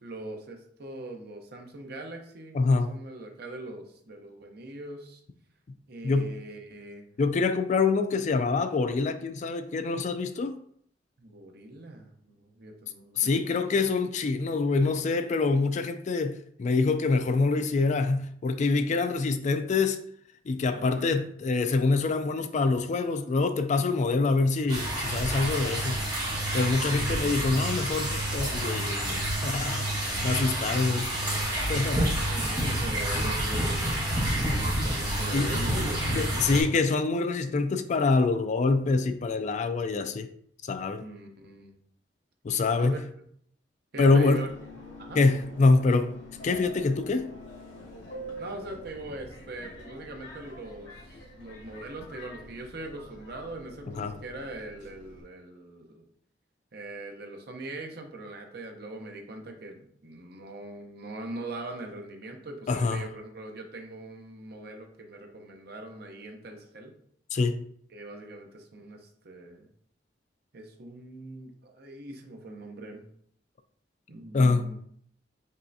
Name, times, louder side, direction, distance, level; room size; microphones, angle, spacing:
voice 1, 0.0-5.2 5.9-7.1 11.2-13.7 20.7-21.1 31.7-36.7 41.0-41.8 42.7-43.0 43.9-44.5 45.0-45.2 48.4-56.0 56.7-66.9 67.9-69.7 70.5-73.1 74.1-74.8, right 2 dB, 60° right, 0.7 m, -41 dB
voice 2, 2.5-2.9 6.0-6.3 7.2-10.6 13.2-20.0 20.5-26.0 26.5-31.1 31.7-32.1 33.1-33.2 35.3-35.5 36.2-40.3 40.6-41.0 42.4-43.0 44.0-44.5 45.2-46.1 46.4-47.3 53.9-54.1 62.7-63.0 67.3-67.6 74.3-74.6, left 3 dB, 40° left, 0.3 m, -25 dB
sound 1, 24.7-36.6, right 1 dB, 25° right, 1.5 m, -29 dB
Subway metro underground, 44.5-55.2, equal, 90° left, 1.2 m, -46 dB
5.4 x 3.2 x 2.7 m
head